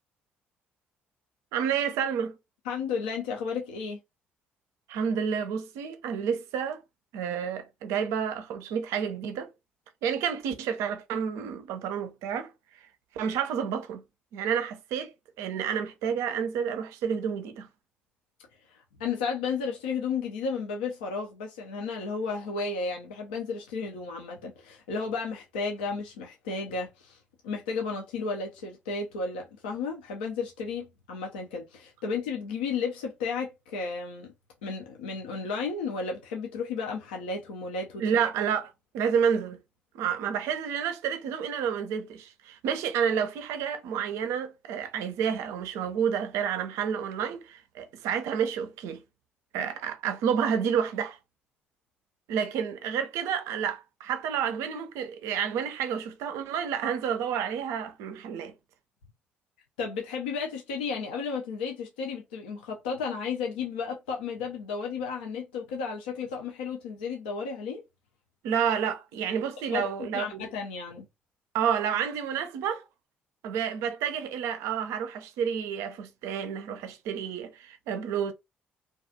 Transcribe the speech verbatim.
عاملة ايه يا سلمى؟ الحمد لله، انت اخبارك ايه؟ الحمد لله. بصي انا لسه آه، جايبة خمسمية حاجة جديدة. يعني كام تي شيرت على كام بنطلون وبتاع. فمش عارفة اظبطهم. يعني انا حسيت ان انا محتاجة انزل اروح اشتري هدوم جديدة. انا ساعات بنزل اشتري هدوم جديده من باب الفراغ، بس ان انا اللي هو هوايه، يعني بحب انزل اشتري هدوم عامه. اللي هو بقى محتاجه مش محتاجه، محتاجه بناطيل ولا تيشرتات ولا فاهمه، بحب انزل اشتري عامه كده. طب انت بتجيبي اللبس بتاعك آم، من من اونلاين، ولا بتحبي تروحي بقى محلات ومولات وتشتري؟ لا لا، لازم انزل. ما ما بحسش ان انا اشتريت هدوم الا لو ما نزلتش. ماشي، انا لو في حاجة معينة آه، عايزاها او مش موجودة غير على محل اونلاين، آه، ساعتها ماشي اوكي. آه، اطلبها دي لوحدها. لكن غير كده لا. حتى لو عجباني ممكن عجباني حاجة وشفتها اونلاين، لا هنزل ادور عليها في محلات. طب بتحبي بقى تشتري، يعني قبل ما تنزلي تشتري بتبقي مخططه انا عايزه اجيب بقى الطقم ده، بتدوري بقى على النت وكده على شكل طقم حلو تنزلي تدوري عليه؟ لا لا، يعني بصي هو لو بتشوفي لو عامة يعني. اه لو عندي مناسبة، ب- بتجه الى اه هروح اشتري فستان، هروح اشتري بلوز.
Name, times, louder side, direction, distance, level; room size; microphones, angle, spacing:
voice 1, 1.5-2.3 4.9-6.8 7.1-9.5 10.0-12.5 13.1-14.0 14.3-15.1 15.4-17.7 38.0-39.6 39.9-49.0 49.5-51.2 52.3-58.5 68.4-70.5 71.5-72.8 73.4-78.3, right 7 dB, 70° right, 0.4 m, -30 dB
voice 2, 2.7-4.0 18.7-27.2 27.4-34.3 34.6-38.0 59.8-67.8 69.7-71.0, left 5 dB, 85° left, 0.4 m, -33 dB
2.3 x 2.3 x 2.6 m
hypercardioid pair, 45°, 5 cm